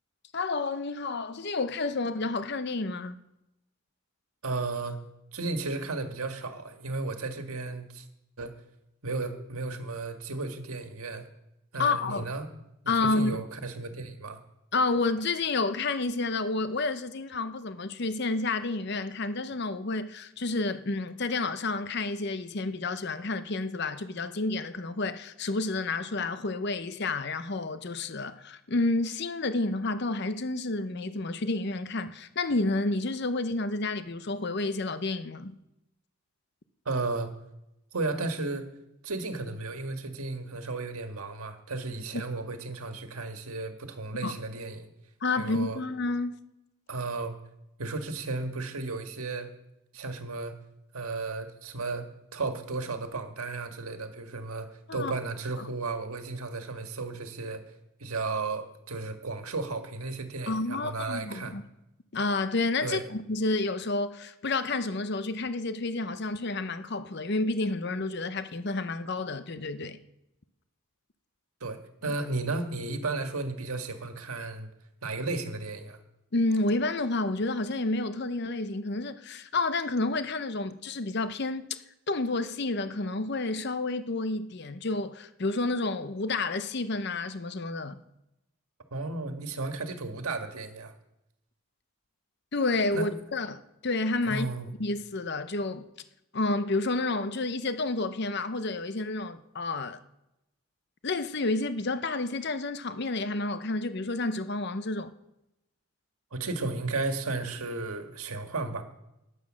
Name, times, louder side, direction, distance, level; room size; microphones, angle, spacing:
voice 1, 0.3-3.2 11.8-12.3 12.9-13.4 14.7-35.5 44.2-44.3 45.2-46.4 54.9-55.1 55.6-55.7 60.5-61.6 62.1-70.0 76.3-81.8 82.1-88.0 92.5-94.5 94.8-95.8 96.3-100.0 101.0-105.1, left 3 dB, 50° left, 0.7 m, -30 dB
voice 2, 4.4-5.0 5.3-8.0 8.4-8.5 9.0-11.3 11.7-12.5 12.8-14.4 36.8-37.3 37.9-38.7 39.0-44.9 45.4-45.8 46.9-47.4 47.8-49.5 49.9-50.6 50.9-52.1 52.3-57.7 58.0-61.5 62.8-63.0 71.6-74.7 75.0-76.0 88.9-90.9 92.9-93.1 94.3-94.7 106.3-108.8, right 3 dB, 90° right, 1.6 m, -34 dB
13.5 x 9.3 x 6.3 m
head